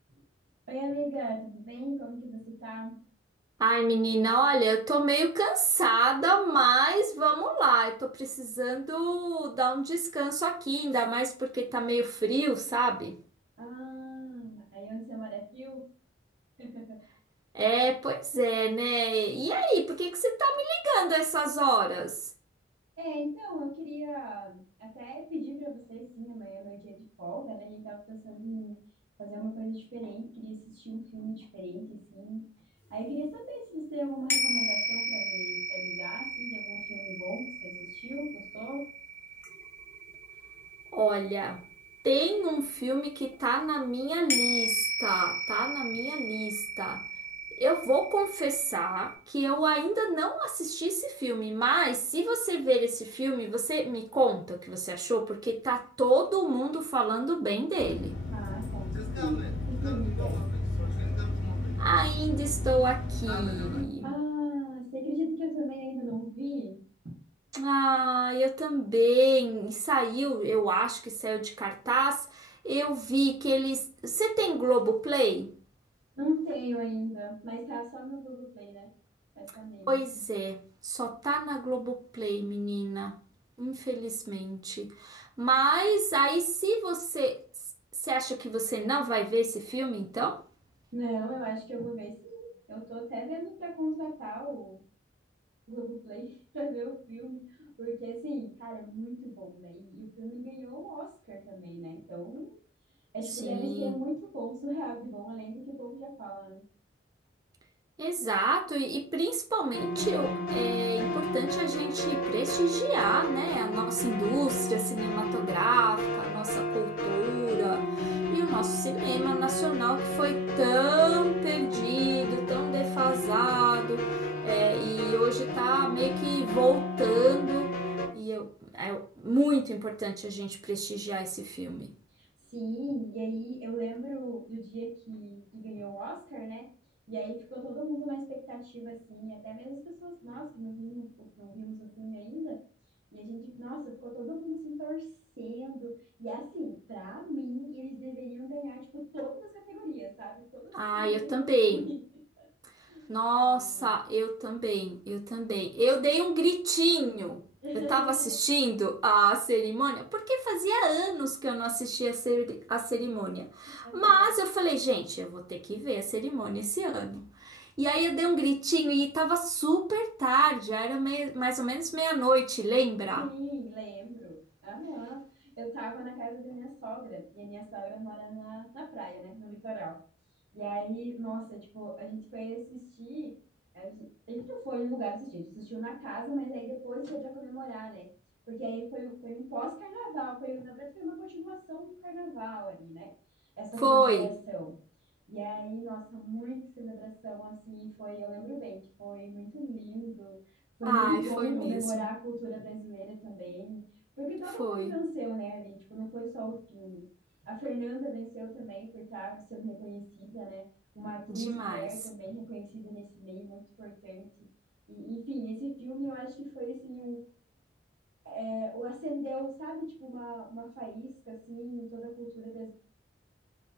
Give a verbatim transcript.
Oi, amiga, tudo bem? Como que você tá? Ai, menina, olha, eu tô meio cansada, mas vamos lá. Eu tô precisando dar um descanso aqui, ainda mais porque tá meio frio, sabe? Ah, aí onde você mora é frio? É, pois é, né? E aí, por que que você tá me ligando a essas horas? É, então, eu queria até pedir pra você, sim, amanhã é meu dia de folga, né? E tava pensando em fazer uma coisa diferente, queria assistir um filme diferente, assim. Aí eu queria saber se você tem alguma recomendação pra me, pra me dar, assim, de algum filme bom que você assistiu, gostou? Olha, tem um filme que tá na minha lista, tá na minha lista. Eu vou confessar que eu ainda não assisti esse filme, mas se você ver esse filme, você me conta o que você achou, porque tá todo mundo falando bem dele. Ah, conto sim. Que filme que é? Ainda estou aqui. Ah, você acredita que eu também ainda não vi? Ah, eu também. E saiu, eu acho que saiu de cartaz. Eu vi que eles. Você tem Globoplay? Não tenho ainda, mas tá só no Google Play, né? Vai estar nele. Pois é, só tá na Globoplay, menina. Infelizmente. Mas aí, se você. Você acha que você não vai ver esse filme, então? Não, eu acho que eu vou ver sim. Eu tô até vendo pra contratar o Globoplay pra ver o filme, porque assim, cara, é muito bom, né? E o filme ganhou o Oscar também, né? Então, acho que deve ser Sim. muito bom, surreal de bom, além do que o povo já fala, né? Exato, e, e principalmente é importante a gente prestigiar, né, a nossa indústria cinematográfica, a nossa cultura e o nosso cinema nacional que foi tão perdido, tão defasado, é, e hoje está meio que voltando, e eu- é muito importante a gente prestigiar esse filme. Sim, e aí eu lembro do dia que, que ganhou o Oscar, né? E aí ficou todo mundo na expectativa, assim, até mesmo as pessoas, nós que não vimos, não vimos o filme ainda, e a gente, nossa, ficou todo mundo assim torcendo. E assim, pra mim, eles deveriam ganhar, tipo, todas as categorias, sabe? Todas as Ah, eu categorias do também. filme. Nossa, eu também, eu também. Eu dei um gritinho. Eu tava assistindo a cerimônia, porque fazia anos que eu não assistia a, ceri- a cerimônia. Mas eu falei, gente, eu vou ter que ver a cerimônia esse ano. E aí eu dei um gritinho e tava super tarde, já era mei- mais ou menos meia-noite, lembra? Sim, lembro. Aham. Eu tava na casa da minha sogra, e a minha sogra mora na, na praia, né, no litoral. E aí, nossa, tipo, a gente foi assistir, a gente, a gente não foi no lugar assistir, a gente assistiu na casa, mas aí depois foi pra comemorar, né? Porque aí foi, foi um pós-carnaval, foi, na verdade foi uma continuação do carnaval ali, né? Essa Foi. comemoração. E aí, nossa, muita celebração, assim, foi, eu lembro bem, que foi muito lindo, foi muito Ai, foi bom mesmo. comemorar a cultura brasileira também, porque todo mundo Foi. venceu, né, ali, tipo, não foi só o filme. A Fernanda venceu também por estar sendo reconhecida, né, uma atriz mulher Demais. também reconhecida nesse meio, muito importante. E, enfim, esse filme eu acho que foi, assim, um, é, o acendeu, sabe, tipo, uma, uma faísca, assim, em toda a cultura brasileira.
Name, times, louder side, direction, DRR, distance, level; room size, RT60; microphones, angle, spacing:
voice 1, 0.7-3.0 13.6-15.8 16.6-17.0 23.0-28.8 29.2-32.4 32.9-38.8 58.3-60.4 64.0-66.8 67.0-67.2 76.2-78.9 79.3-80.0 90.9-94.8 95.7-102.6 103.1-106.6 132.2-132.3 132.5-136.7 137.1-142.6 143.1-145.0 145.4-152.0 152.4-152.5 152.9-153.0 153.4-153.9 157.6-158.3 163.8-164.2 173.2-174.4 174.6-180.0 180.5-183.3 183.7-188.1 188.5-193.1 193.6-194.7 195.3-200.4 200.8-203.8 204.2-207.0 207.4-210.6 210.9-214.3 214.9-217.2 218.2-222.7, right 1 dB, 80° right, -7 dB, 1.2 m, -38 dB
voice 2, 3.6-13.1 17.5-22.1 40.9-41.6 42.0-47.0 47.6-58.1 61.8-64.1 67.5-75.5 79.9-80.6 80.8-83.1 83.6-87.3 88.0-90.4 103.4-103.9 108.0-127.7 128.1-128.5 128.7-131.9 150.7-151.9 153.1-157.4 157.9-173.2 193.8-194.3 200.9-202.0 204.6-204.9 211.3-211.9, right 3 dB, 20° right, 2 dB, 0.4 m, -28 dB
sound 1, 34.3-42.4 44.3-49.1, right 1 dB, 10° left, 0.7 m, -34 dB
sound 2, 57.8-63.8, left 2 dB, 85° left, 1.0 m, -32 dB
sound 3, 109.7-128.1, left 1 dB, 55° left, 0.7 m, -32 dB
3.0 x 2.7 x 3.4 m, 0.41 s
head